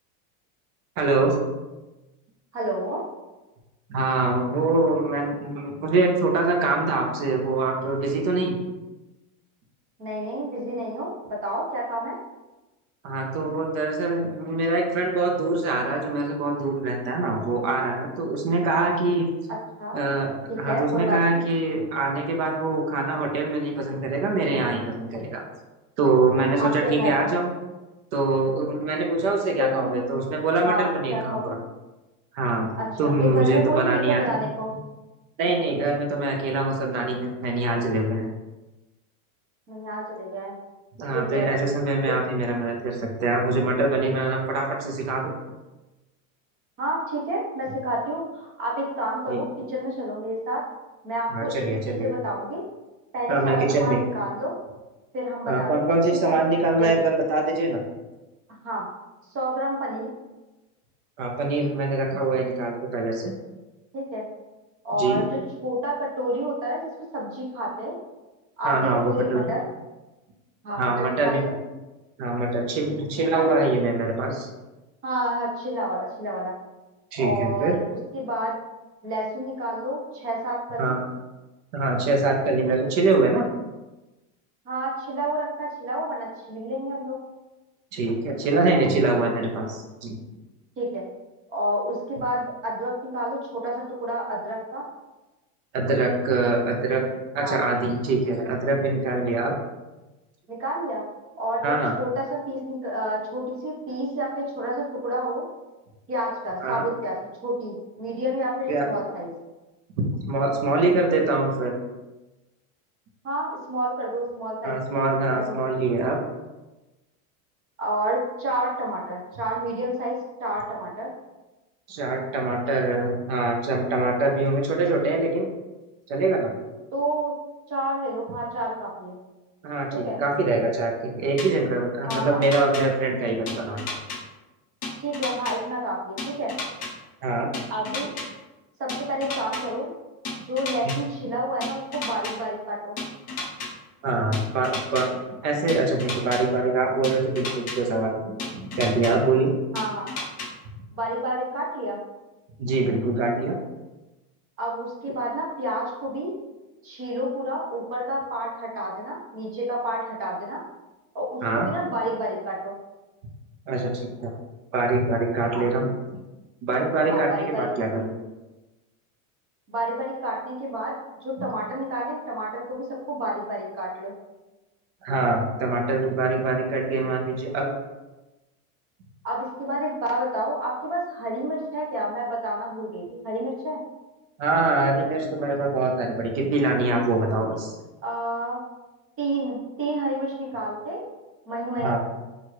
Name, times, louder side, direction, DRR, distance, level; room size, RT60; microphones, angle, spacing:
voice 1, 1.0-1.4 3.9-8.5 13.0-19.3 19.9-25.4 26.0-27.5 28.1-31.5 32.3-32.7 33.0-34.2 35.4-38.2 41.0-45.3 49.3-49.4 51.3-52.1 53.3-54.0 55.5-57.8 61.2-63.3 65.0-65.2 68.6-69.4 70.7-71.5 72.2-74.5 77.1-77.8 80.8-81.1 81.7-83.4 87.9-90.2 95.7-97.0 97.3-99.6 101.6-101.9 106.6-106.8 108.7-108.9 110.3-111.7 114.6-116.2 121.9-125.5 126.1-126.5 129.6-133.8 137.2-137.5 140.8-140.9 144.0-145.2 145.4-148.2 148.5-149.5 152.6-153.6 161.4-161.7 163.7-164.3 164.7-165.9 166.6-168.1 175.0-177.6 184.4-187.7 191.8-192.0, right 3 dB, 65° right, 1 dB, 1.0 m, -24 dB
voice 2, 2.5-3.0 10.0-12.2 19.8-20.0 20.5-21.4 26.6-27.3 29.6-30.0 30.6-31.5 32.8-34.7 39.7-40.5 41.1-41.5 42.0-42.1 46.8-50.6 51.0-52.6 53.1-54.5 55.1-56.4 56.8-56.9 58.6-58.9 59.3-60.1 63.9-64.2 64.8-68.0 68.6-69.6 70.6-71.5 73.3-73.6 75.0-76.5 77.2-77.7 78.1-78.5 79.0-80.9 84.6-87.2 88.7-88.9 90.8-91.0 91.5-94.8 97.4-97.6 100.5-101.0 101.4-105.5 106.1-107.2 107.4-109.3 113.2-114.8 115.3-115.6 117.8-120.1 120.4-121.1 126.9-127.3 127.7-129.2 129.9-130.2 132.1-132.4 135.0-136.5 137.7-138.1 138.8-139.9 140.4-143.0 149.7-150.1 150.9-152.0 154.6-156.3 156.8-160.6 161.1-162.7 165.5-165.7 167.1-167.7 169.7-170.9 171.2-174.1 179.2-183.8 188.0-188.6 189.2-191.0 191.5-192.0, right 1 dB, 30° right, -2 dB, 0.8 m, -29 dB
sound 1, 131.4-131.5 132.1-132.8 133.5-134.2 134.8-135.5 136.2-136.9 137.5-138.3 138.9-139.6 140.2-141.0 141.6-142.3 143.0-143.7 144.3-145.0 145.7-146.4 147.0-147.8 148.4-149.1 149.8-150.5, left 3 dB, 20° left, 0.5 m, -32 dB
4.5 x 2.7 x 3.1 m, 1.1 s
supercardioid pair, 165°, 43 cm